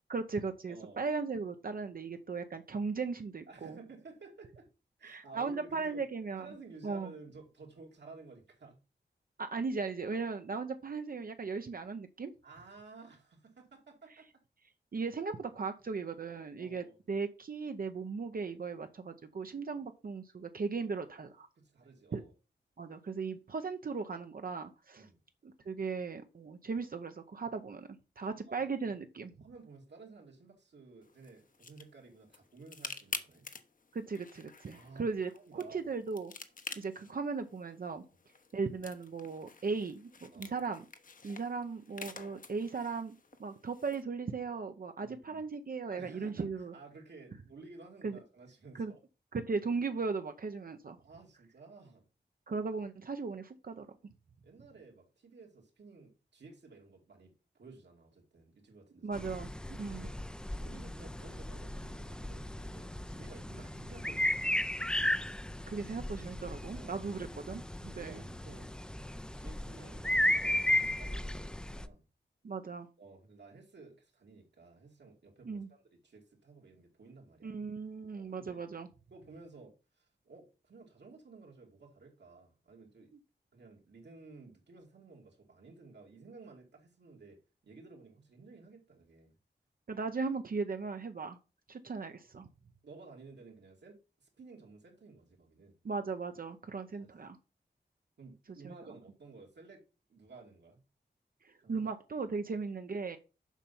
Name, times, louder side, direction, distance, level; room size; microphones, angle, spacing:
voice 1, 0.1-3.8 5.0-6.5 6.8-7.1 9.4-12.3 14.9-21.5 22.1-22.2 22.8-25.0 25.4-27.9 28.2-29.3 33.9-36.3 36.8-38.0 38.5-40.8 41.2-46.7 48.0-48.2 48.7-48.9 49.3-51.0 52.5-53.9 59.0-60.1 65.7-68.2 72.4-72.9 75.4-75.7 77.4-78.9 89.9-91.4 91.7-92.5 95.8-97.4 98.6-98.7 101.4-103.2, right 4 dB, 55° right, 0.8 m, -37 dB
voice 2, 0.7-1.0 3.5-4.7 5.0-6.0 6.4-8.8 12.4-14.4 16.6-17.0 21.6-22.3 25.0-25.2 28.2-28.6 29.4-33.5 34.7-35.1 35.3-35.9 40.3-40.5 45.0-45.4 45.9-49.0 51.0-52.0 54.4-59.1 59.7-60.2 60.5-64.9 66.7-67.0 67.9-68.7 69.3-72.0 73.0-77.5 78.1-78.6 79.1-83.1 83.5-87.4 87.6-89.3 92.8-95.8 97.0-97.1 98.2-99.8 100.1-100.8 101.6-101.9, right 3 dB, 80° right, 2.5 m, -54 dB
sound 1, 31.0-44.0, left 4 dB, 50° left, 1.0 m, -49 dB
sound 2, 59.1-71.9, left 1 dB, 5° left, 0.5 m, -35 dB
7.3 x 5.6 x 5.5 m
wide cardioid pair, 125°, 18 cm